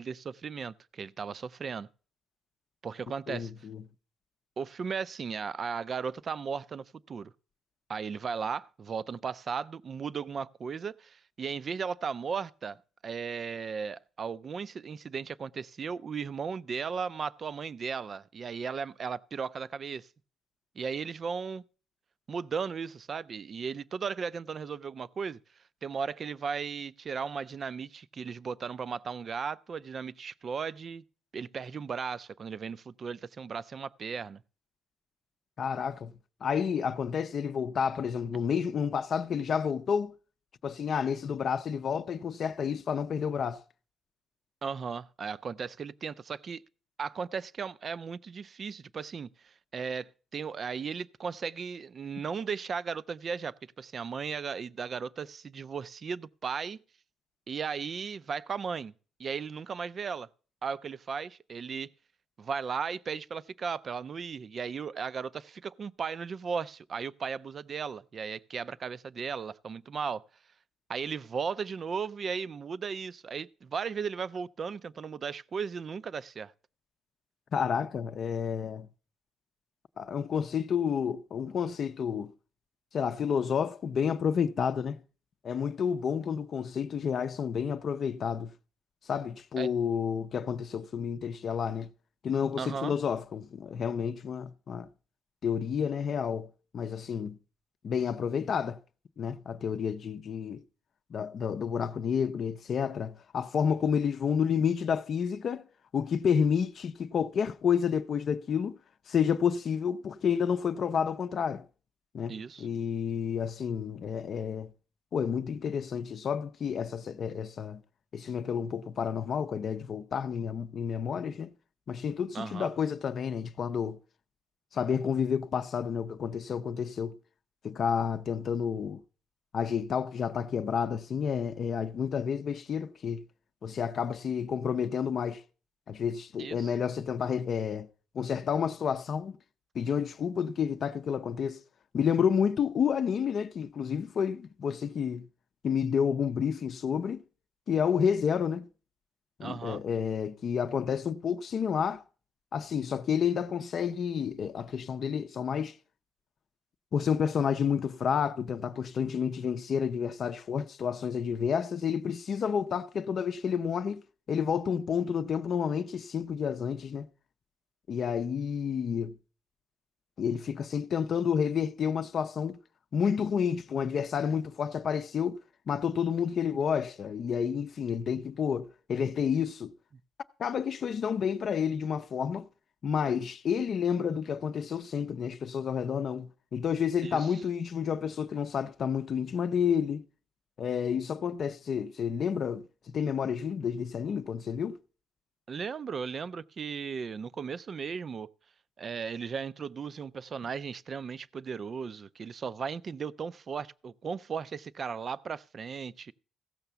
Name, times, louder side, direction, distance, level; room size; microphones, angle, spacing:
voice 1, 0.0-1.9 2.8-3.5 4.6-7.3 7.9-12.8 13.0-20.1 20.8-21.6 22.3-25.4 25.8-31.0 31.3-34.4 44.6-46.6 47.0-56.8 57.5-58.9 59.2-60.3 60.6-61.9 62.4-70.2 70.9-76.5 89.6-89.7 92.6-92.9 112.3-112.7 122.3-122.7 136.4-136.7 149.4-149.8 187.0-187.3 195.5-198.3 198.8-206.1, right 6 dB, 45° right, 0.5 m, -36 dB
voice 2, 3.3-3.8 35.6-36.1 36.4-40.1 40.6-43.6 77.5-78.9 80.0-82.3 82.9-85.0 85.4-88.5 89.0-91.9 92.2-94.9 95.4-97.4 97.8-98.8 99.2-100.6 101.1-105.7 105.9-108.8 109.1-111.7 112.1-114.7 115.1-117.8 118.1-121.5 121.9-124.0 124.7-127.2 127.6-129.0 129.5-133.2 133.6-135.4 135.9-137.9 138.1-139.4 139.7-141.6 141.9-145.3 145.6-147.2 147.7-148.7 149.4-152.0 152.5-155.8 156.9-164.0 164.3-167.1 167.9-169.1 170.2-172.6 172.9-175.4 175.7-179.7 180.4-182.5 182.8-190.0 190.6-192.6 192.9-194.8, left 7 dB, 55° left, 0.5 m, -30 dB
15.5 x 5.8 x 6.8 m
cardioid pair, 90°, 0 cm